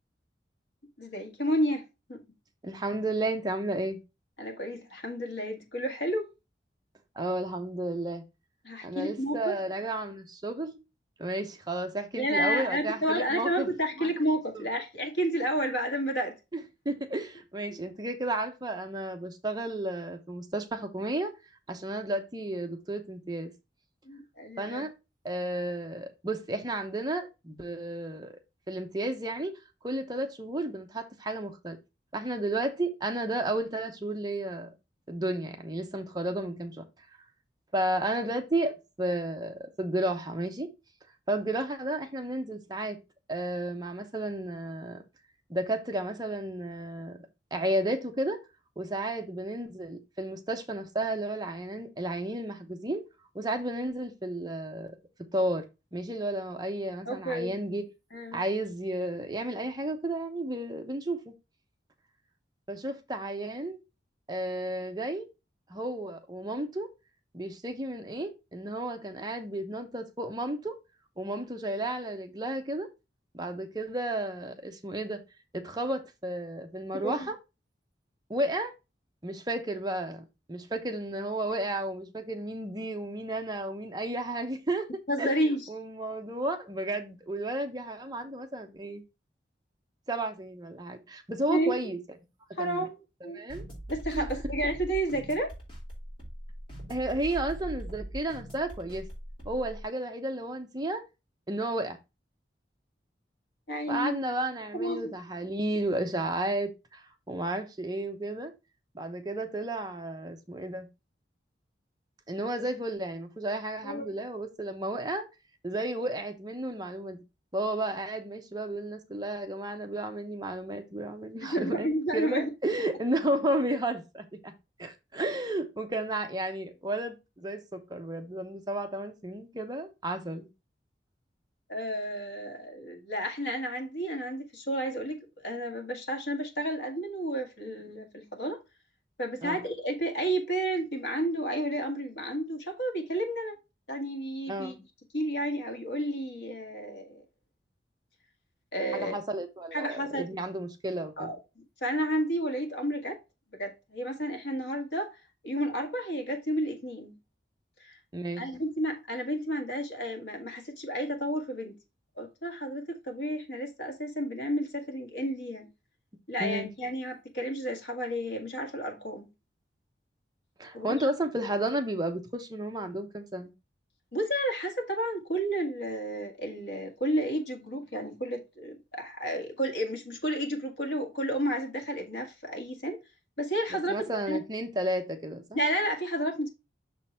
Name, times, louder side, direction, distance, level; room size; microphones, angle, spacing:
voice 1, 1.0-2.2 4.4-6.3 8.6-9.6 12.2-16.4 17.7-17.8 24.1-24.8 57.1-57.5 58.1-58.4 77.0-77.2 85.1-85.7 91.5-91.7 92.6-93.4 93.9-95.5 103.7-104.1 104.7-105.1 113.8-114.1 121.4-122.5 131.7-138.6 139.2-143.6 143.9-144.8 145.1-147.2 148.7-149.2 149.7-150.3 151.2-153.2 153.5-157.2 157.8-158.0 158.4-161.8 162.2-165.7 166.3-169.3 170.7-171.1 174.1-183.0 183.4-184.0 184.3-184.4 185.5-186.5, right 1 dB, 90° left, 1.8 m, -31 dB
voice 2, 2.6-4.0 7.2-8.2 8.8-10.8 11.2-13.7 14.0-14.1 14.5-14.6 16.8-21.3 21.7-23.5 24.6-24.9 25.2-28.4 28.7-29.5 29.8-31.8 32.1-34.7 35.1-36.9 37.7-40.7 41.3-43.0 43.3-45.0 45.5-47.2 47.5-48.4 48.8-53.0 53.3-54.9 55.3-55.6 55.9-57.8 58.3-61.3 62.7-63.8 64.3-65.3 65.7-66.9 67.3-70.8 71.2-72.9 73.3-75.2 75.5-77.4 78.3-78.7 79.2-89.0 90.1-92.0 92.6-92.8 93.2-93.7 94.1-94.3 96.9-99.1 99.4-101.0 101.5-102.0 103.9-108.5 108.9-110.9 112.3-115.3 115.6-117.2 117.5-124.5 124.8-130.5 139.4-139.6 144.5-144.8 148.9-151.3 158.1-158.4 166.4-166.7 170.6-173.5 183.9-185.6, right 1 dB, 25° right, 0.9 m, -32 dB
sound 1, 93.5-99.8, right 1 dB, 30° left, 3.2 m, -41 dB
6.7 x 3.9 x 4.3 m
head